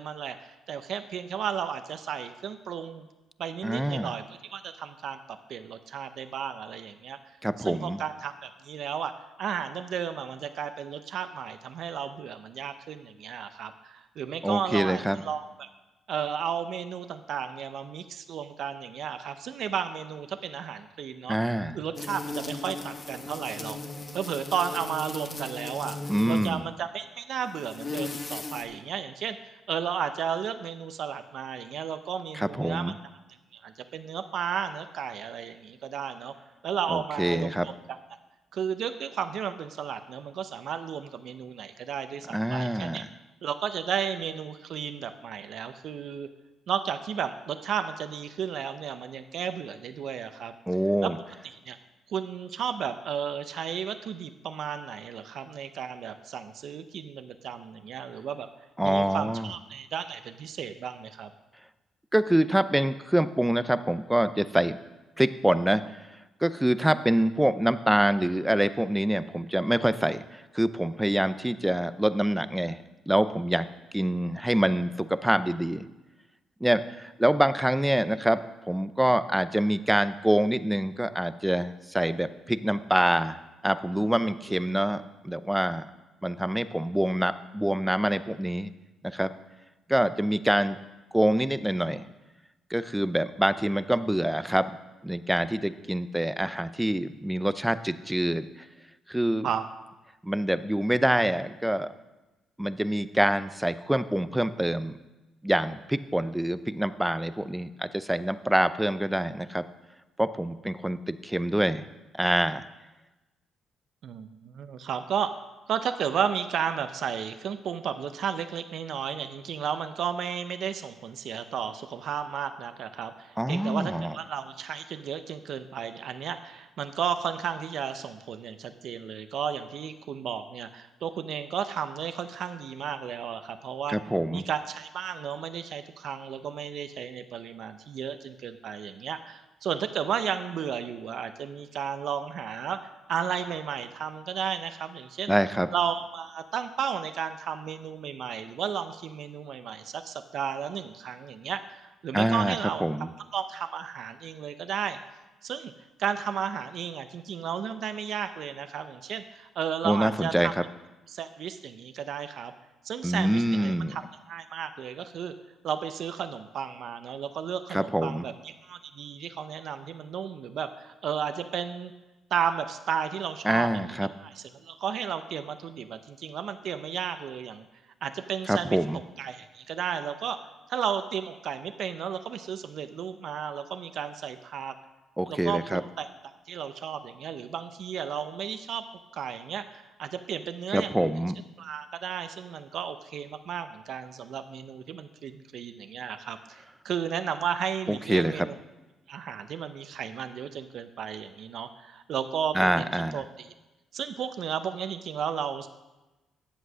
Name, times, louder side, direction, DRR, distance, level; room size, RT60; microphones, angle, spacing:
voice 1, 0.0-3.1 3.4-4.3 4.5-5.2 5.5-7.2 7.6-9.1 9.4-15.7 16.1-21.4 21.7-23.8 24.1-26.0 26.3-32.9 33.5-36.3 36.6-38.0 38.5-43.0 43.4-46.3 46.7-50.5 51.0-51.1 51.7-51.8 52.1-58.5 58.8-61.3 99.4-99.6 114.0-115.3 115.7-134.0 134.3-142.8 143.1-145.3 145.7-152.8 153.3-155.0 155.4-155.7 156.0-160.5 161.1-162.5 162.8-164.0 164.3-165.3 165.6-171.9 172.3-177.6 178.0-180.4 180.7-184.7 185.3-186.1 186.5-188.8 189.1-191.2 191.6-198.5 199.1-203.5 203.9-205.7, right 8 dB, 70° right, 9 dB, 0.6 m, -33 dB
voice 2, 3.6-4.1 7.4-8.0 14.4-15.2 21.3-21.7 26.1-26.7 32.3-32.9 36.9-37.7 42.3-43.1 50.7-51.2 58.8-59.5 62.1-64.8 65.2-65.8 66.4-73.7 73.9-75.9 76.6-83.4 83.6-85.9 86.2-88.7 89.0-89.3 89.9-90.8 91.1-92.0 92.7-94.7 95.0-98.5 99.1-99.5 100.2-101.9 102.6-104.9 105.4-109.6 110.2-111.8 112.2-112.7 123.4-124.1 133.9-134.4 145.3-145.7 152.1-153.1 159.8-160.6 163.0-164.0 167.7-168.2 173.4-174.1 178.5-179.0 185.2-185.8 190.7-191.3 197.9-198.3 202.5-203.2, right 1 dB, 5° right, 13 dB, 0.6 m, -26 dB
sound 1, 21.9-26.6 27.5-28.6, left 3 dB, 30° left, 1.2 m, -37 dB
10.0 x 8.1 x 6.3 m, 1.1 s
cardioid pair, 90°, 0 cm